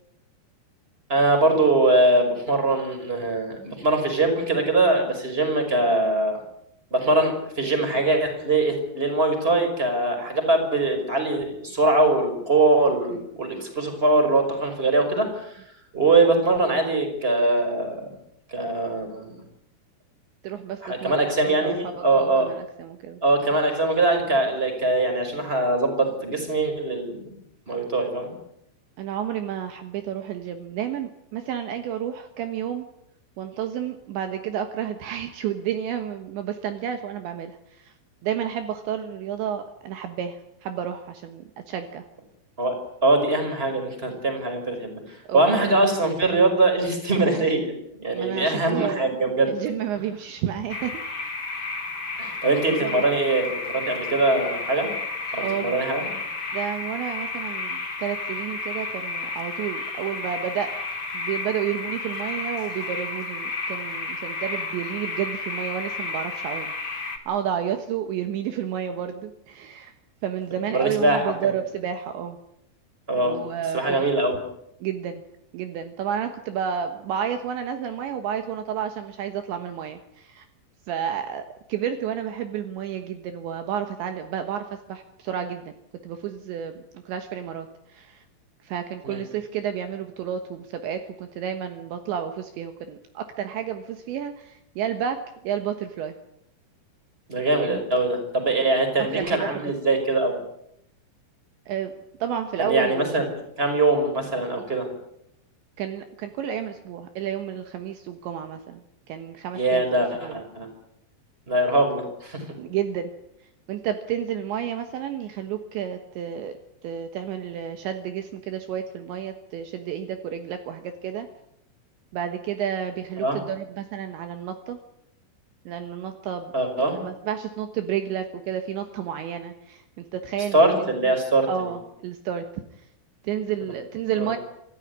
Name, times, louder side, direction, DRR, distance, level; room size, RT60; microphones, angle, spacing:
voice 1, 1.1-6.4 6.9-15.6 15.9-18.1 18.5-19.4 20.8-22.5 23.2-27.2 27.7-28.3 42.6-42.7 43.0-45.0 45.3-47.7 48.0-49.5 52.2-54.9 55.3-56.1 70.7-71.3 73.1-73.4 73.7-74.4 89.0-89.2 97.3-100.3 102.6-103.3 103.6-104.9 109.5-110.7 111.5-112.4 123.2-123.4 126.5-127.0 130.5-131.7 134.2-134.3, right 2 dB, 10° right, 5 dB, 5.0 m, -22 dB
voice 2, 20.4-23.2 29.0-32.9 33.4-37.9 38.2-42.0 45.3-45.5 48.1-49.2 49.5-51.0 52.8-53.0 55.4-55.8 56.5-60.7 61.1-69.9 70.2-72.4 73.2-74.1 74.8-75.2 75.5-80.5 80.9-85.7 86.0-88.2 88.6-95.2 95.4-96.1 97.6-97.8 99.1-99.6 101.7-101.9 102.2-103.2 105.8-108.8 109.1-110.4 112.6-113.1 113.7-116.5 116.8-121.3 122.1-124.8 125.7-126.5 126.8-130.7 131.1-131.2 131.5-132.6 133.2-134.4, right 9 dB, 70° right, 7 dB, 3.4 m, -31 dB
sound 1, 50.7-67.2, left 3 dB, 30° left, 2.3 m, -32 dB
26.5 x 15.0 x 9.6 m, 0.78 s
omnidirectional pair, 5.7 m